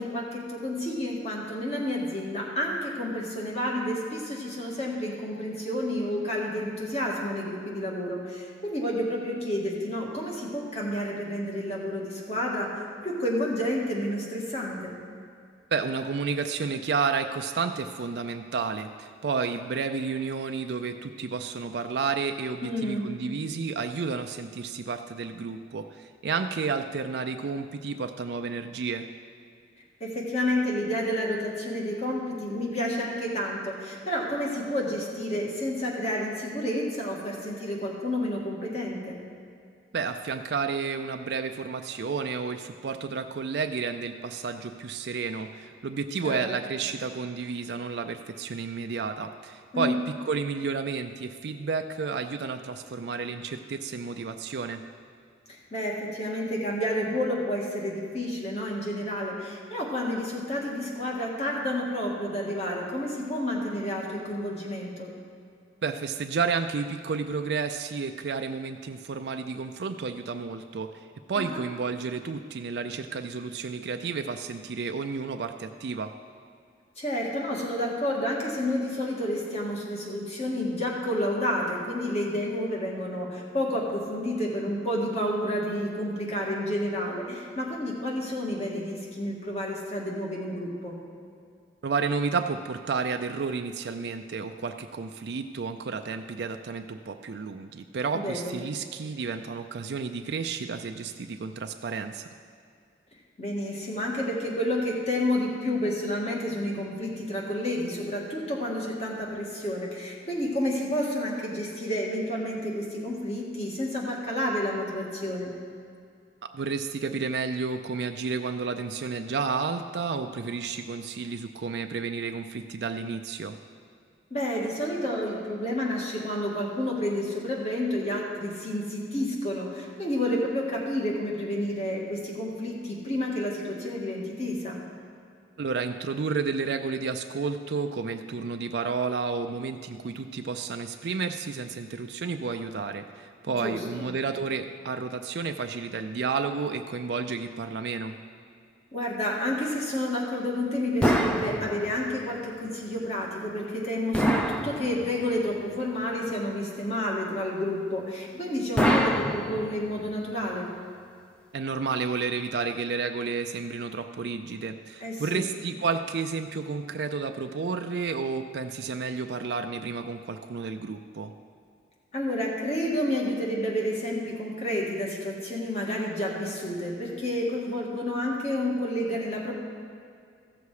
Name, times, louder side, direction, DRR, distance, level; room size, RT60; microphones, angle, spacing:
voice 1, 0.0-12.8 13.0-14.9 22.6-23.1 30.0-39.2 46.2-46.6 49.7-50.0 55.5-65.1 71.4-71.6 77.0-91.0 98.1-98.5 103.4-115.5 124.3-134.8 143.5-144.1 148.9-160.7 165.0-165.5 172.1-179.5, left 1 dB, 35° left, -2 dB, 1.8 m, -30 dB
voice 2, 15.7-29.1 39.9-54.8 65.8-76.1 91.8-102.3 116.5-123.6 135.6-148.1 161.5-171.3, right 5 dB, 65° right, 6 dB, 0.4 m, -31 dB
sound 1, 151.0-152.2 154.1-155.4 158.8-160.1, equal, 5° left, 0.5 m, -25 dB
15.0 x 6.9 x 4.8 m, 2.3 s
head